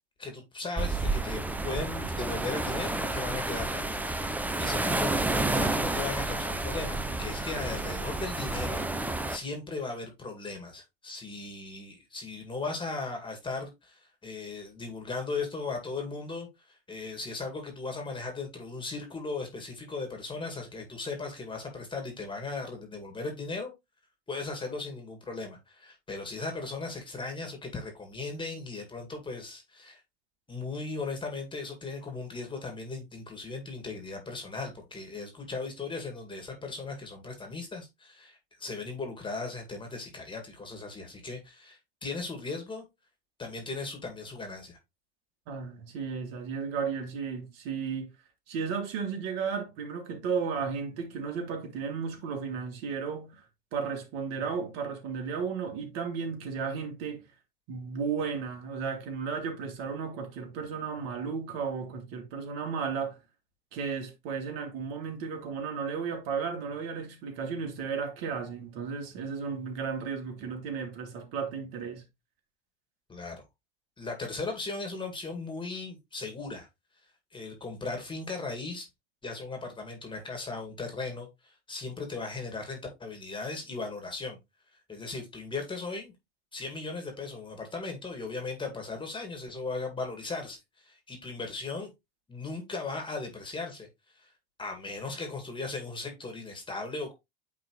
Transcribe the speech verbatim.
que tú sabes y que te pueden devolver el dinero, no te van a quedar. Y se no te van a causar problemas, que es que alrededor del dinero siempre va a haber problemas. Si, si no vas a, a estar eh, divulgando esto a todo el mundo, eh, si es algo que tú vas a manejar dentro de un círculo específico de personas, al que tú sepas que vas a prestar y te van a devolver el dinero, puedes hacerlo sin ningún problema. Pero si esas personas extrañas o que te recomienden y de pronto, pues, muy honestamente, eso tiene como un riesgo también, de, de inclusive en tu integridad personal, porque he escuchado historias en donde esas personas que son prestamistas se ven involucradas en temas de sicariato y cosas así. Así que tiene su riesgo, también tiene su, también su ganancia. Ah, sí, es, así es, Gabriel. Sí, sí, si esa opción se llega a dar, primero que todo, a gente que uno sepa que tiene un músculo financiero para responder a, para responderle a uno, y también que sea gente buena, o sea, que no le vaya a prestar a uno a cualquier persona maluca o cualquier persona mala, que después en algún momento diga como no, no le voy a pagar, no le voy a dar explicación y usted verá qué hace. Entonces ese es un gran riesgo que uno tiene de prestar plata a interés. Claro. La tercera opción es una opción muy segura. El comprar finca raíz, ya sea un apartamento, una casa, un terreno, siempre te va a generar rentabilidades y valoración. Es decir, tú inviertes hoy cien millones de pesos en un apartamento y obviamente al pasar los años eso va a valorizarse y tu inversión nunca va a depreciarse, a menos que construyas en un sector inestable o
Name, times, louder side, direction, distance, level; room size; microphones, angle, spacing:
voice 1, 0.2-3.9 4.6-23.7 24.3-30.0 30.5-42.8 43.4-44.8 73.1-73.4 74.0-76.7 77.3-78.9 79.2-84.4 84.9-86.1 86.5-91.9 92.3-93.9 94.1-94.3 94.6-97.1, left 3 dB, 15° left, 2.2 m, -37 dB
Windy Beach Waves, 0.8-9.4, right 2 dB, 5° right, 0.7 m, -30 dB
voice 2, 45.5-48.1 48.5-53.4 53.7-57.2 57.7-63.2 63.7-72.0, right 6 dB, 55° right, 2.5 m, -34 dB
9.3 x 3.8 x 3.1 m
hypercardioid pair, 95°, 29 cm